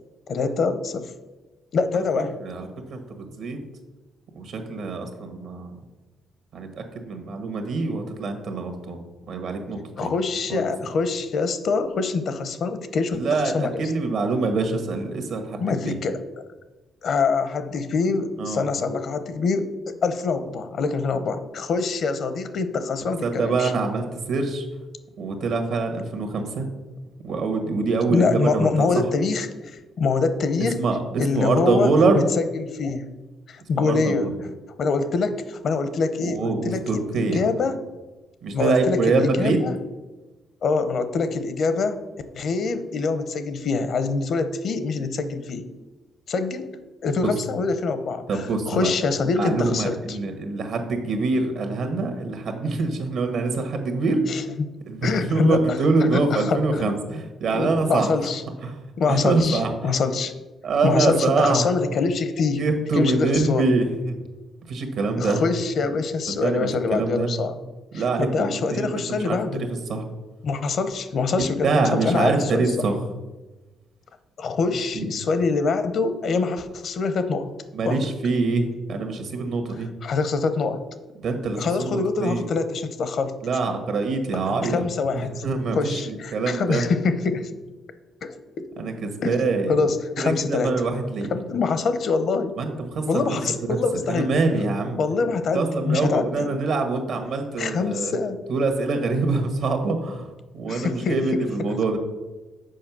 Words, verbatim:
تلاتة صفر. لا تلاتة واحد. على فكرة انت بتزيد، وشكل اصلا هنتأكد من المعلومة دي وهتطلع انت اللي غلطان وهيبقى عليك نقطتين خش خالص. خش يا اسطى، خش انت خسران، ما تتكلمش وانت لا خسران على اتأكد لي اسم. بالمعلومة يا باشا، اسأل اسأل حد ما كبير. تك آه، حد كبير، استنى اه اسالك حد كبير. ألفين وأربعة عليك، ألفين وأربعة. خش يا صديقي، انت خسران، ما تصدق بقى انا تتكلمش. عملت سيرش وطلع فعلا ألفين وخمسة، وأول ودي أول لا، إجابة ما أنا ما- ما قلتها هو ده صح. التاريخ، ما هو ده التاريخ اسمه اللي اسمه أردا هو كان جولر. بيتسجل فيه اسمه أردا جولير. جولر وانا قلت لك وانا قلت لك ايه قلت وفي لك تركيا. الاجابه. مش ما ده قلت لعيب لك ريال الاجابه. مدريد؟ اه، انا قلت لك الاجابه غير اللي هو متسجل فيها، عايز اللي اتولد فيه مش اللي اتسجل فيه. تسجل بص ألفين وخمسة ولا ألفين وأربعة. طب بص خش يا بقى صديقي، انت معلومة، خسرت. إن اللي حد كبير قالها لنا، اللي حد مش احنا قلنا هنسأل حد كبير. المعلومة لا، بتقول إن هو في ألفين وخمسة، يعني أنا ما صح. حصلش ما أنا حصلش ما صح. حصلش ما أنا حصلش. انت خسران، ما صح. تتكلمش كتير، ما جبته تتكلمش كتير منين خسران. دي؟ مفيش الكلام ده. خش يا باشا، السؤال يا صدقني باشا مفيش اللي بعده، الكلام يلا ده. بسرعه. لا ما عليك تضيعش وقتنا، نقطتين، خش أنت السؤال مش اللي عارف بعده. التاريخ الصح. ما حصلش ما حصلش بجد، ما أنت حصلش، مش انا عارف عارف السؤال التاريخ الصح. الصح. خش السؤال اللي بعده، ايام ما هتخسر لك ثلاث نقط ماليش براحتك. فيه، أنا مش هسيب النقطة دي. هتخسر ثلاث نقط. ده أنت اللي خلاص، تخسر خد النقطة، انا هاخد نقطتين. ثلاثة عشان انت لا اتأخرت. عقريت يا عبيط. خمسة واحد. مفيش خش. الكلام ده. انا كسبان خلاص، كده خمسة كده، فرق ثلاثة. واحد ليا. ما حصلش والله. ما انت والله مخسر ما نفسك حصل، والله بنفسك، انا مستحيل. مالي يا عم. والله ما انت اصلا هتعدي، من مش اول ما بدأنا هتعدي. نلعب وانت عمال ت- خمسة. تقول اسئله غريبه وصعبه، وانا مش جاي مني في الموضوع ده.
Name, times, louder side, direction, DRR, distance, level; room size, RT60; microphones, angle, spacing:
voice 1, 0.3-1.1 1.7-2.3 10.0-13.9 15.6-16.2 17.0-23.7 28.1-29.5 30.0-30.8 31.2-33.1 33.5-34.3 34.8-37.8 38.5-39.7 40.6-42.0 42.3-45.7 46.3-46.7 47.0-48.3 48.7-50.2 54.3-54.7 55.0-55.6 56.0-56.9 57.5-58.4 59.0-60.3 60.8-62.6 62.9-63.7 65.2-67.5 67.9-69.7 70.4-72.7 74.4-77.5 77.8-78.0 80.0-80.8 81.6-83.4 84.6-85.4 85.7-87.5 88.2-88.4 89.2-89.4 89.7-90.7 91.3-92.5 93.1-94.3 95.0-96.5 97.6-98.4 100.7-101.2, left 4 dB, 60° left, 11 dB, 0.7 m, -25 dB
voice 2, 2.4-3.6 4.3-5.8 6.5-10.1 10.5-10.6 13.1-15.9 18.4-18.7 23.2-24.6 25.2-26.7 27.2-29.0 30.8-32.3 33.7-34.4 36.2-37.4 38.4-39.6 47.2-47.3 48.3-48.9 49.2-54.5 54.9-58.3 58.6-58.8 59.1-60.0 60.6-62.0 62.6-64.1 64.7-65.4 66.3-67.3 67.9-70.0 71.6-72.9 74.9-75.1 77.7-79.9 81.2-82.5 83.4-84.8 85.1-86.8 88.8-89.7 90.2-91.4 92.6-93.8 94.1-95.0 95.5-98.2 98.5-100.3 100.5-102.0, right 3 dB, 70° right, 6 dB, 1.3 m, -25 dB
6.4 x 4.9 x 6.0 m, 1.2 s
cardioid pair, 90°, 0 cm